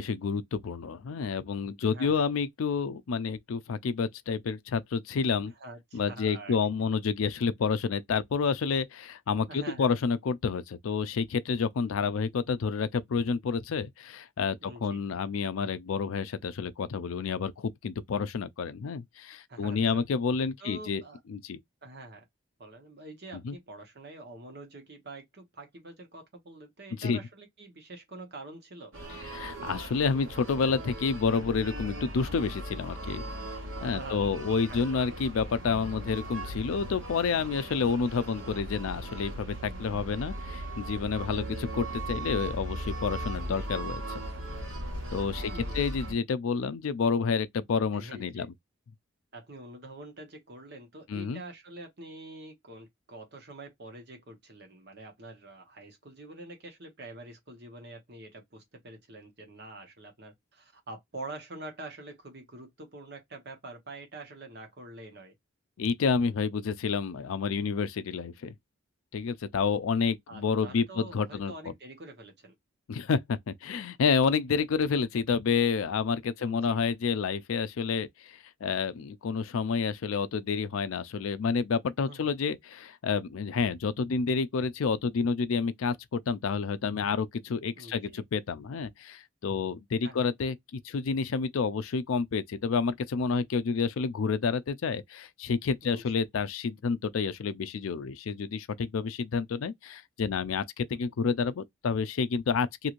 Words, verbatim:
বেশি গুরুত্বপূর্ণ। হ্যাঁ? এবং যদিও হ্যাঁ। আমি একটু মানে একটু ফাঁকিবাজ টাইপের ছাত্র ছিলাম বা আচ্ছা। যে একটু অমনোযোগী আসলে পড়াশোনায়। তারপরও আসলে আমাকেও তো হ্যাঁ, হ্যাঁ। পড়াশোনা করতে হয়েছে। তো সেই ক্ষেত্রে যখন ধারাবাহিকতা ধরে রাখার প্রয়োজন পড়েছে, আ উম তখন জি। আমি আমার এক বড় ভাইয়ের সাথে আসলে কথা বলি। উনি আবার খুব কিন্তু পড়াশোনা করেন। হ্যাঁ? তো উনি আচ্ছা। আমাকে বললেন তো কি যে আ জি। হ্যাঁ, হ্যাঁ। বলেন। এই যে হু, আপনি হু। পড়াশোনায় অমনোযোগী বা একটু ফাঁকিবাজের কথা বললেন, তো এটার জি। আসলে কি বিশেষ কোনো কারণ ছিল? আসলে আমি ছোটবেলা থেকেই বরাবর এরকম একটু দুষ্ট বেশি ছিলাম আরকি। হ্যাঁ? তো আচ্ছা। ঐজন্য আরকি ব্যাপারটা আমার মধ্যে এরকম ছিল। তো পরে আমি আসলে অনুধাবন করি যে না আসলে এইভাবে থাকলে হবে না। জীবনে ভালো কিছু করতে চাইলে অবশ্যই পড়াশোনার দরকার রয়েছে। তো সেক্ষেত্রে হুম। এই যে যেটা বললাম যে বড় ভাইয়ের একটা পরামর্শ জি, জি। নিলাম। আপনি অনুধাবনটা যে করলেন, তো হু, এইটা হু। আসলে আপনি কোন কত সময় পরে যেয়ে করছিলেন? মানে আপনার আ হাই স্কুল জীবনে নাকি আসলে প্রাইমারি স্কুল জীবনে আপনি এটা বুঝতে পেরেছিলেন যে না আসলে আপনার আ পড়াশোনাটা আসলে খুবই গুরুত্বপূর্ণ একটা ব্যাপার বা এটা আসলে না করলেই নয়? এইটা আমি ভাই বুঝেছিলাম আমার ইউনিভার্সিটি লাইফে। ঠিক আছে? তাও অনেক আচ্ছা, বড় তাহলে তো বিপদ হয়তো ঘটানোর অনেক পর। দেরি করে ফেলেছেন। হ্যাঁ, অনেক দেরি করে ফেলেছি। তবে আমার কাছে উম মনে জি। হয় যে লাইফে আসলে অ্যা কোন সময় আসলে অত দেরি হয় না আসলে। মানে ব্যাপারটা হু, হচ্ছে হলো হু। যে অ্যা হ্যাঁ, যতদিন দেরি করেছি অতদিনও যদি আমি কাজ করতাম তাহলে হয়তো আমি আরো কিছু উম এক্সট্রা জি। কিছু পেতাম। হ্যাঁ? তো দেরি হ্যাঁ, হ্যাঁ। করাতে কিছু জিনিস আমি তো অবশ্যই কম পেয়েছি। তবে আমার কাছে মনে হয় কেউ যদি আসলে ঘুরে দাঁড়াতে চায়, সেই ক্ষেত্রে উম আসলে জি। তার সিদ্ধান্তটাই আসলে বেশি জরুরি। সে যদি সঠিকভাবে সিদ্ধান্ত নেয় যে না আমি আজকে থেকে ঘুরে দাঁড়াবো, তবে সে কিন্তু আজকের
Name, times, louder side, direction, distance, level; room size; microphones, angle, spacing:
voice 1, 0.0-5.5 5.9-21.0 21.3-21.6 23.4-23.6 27.0-27.2 29.3-33.2 33.8-44.2 45.1-48.5 51.1-51.4 65.8-68.5 69.1-71.5 72.9-102.9, left 5 dB, 80° left, 0.4 m, -29 dB
voice 2, 1.8-2.2 5.6-6.6 9.5-9.9 14.6-15.0 19.5-20.0 20.6-21.2 21.8-22.2 22.6-28.9 33.8-34.8 43.3-43.7 45.4-46.0 47.9-48.5 49.3-65.3 70.3-72.5 76.4-76.8 82.0-82.3 87.7-88.2 90.0-90.3 95.8-96.2 100.9-101.1, right 2 dB, 50° right, 1.1 m, -46 dB
sound 1, 28.9-46.1, right 1 dB, 70° right, 1.3 m, -38 dB
3.0 x 2.6 x 2.5 m
head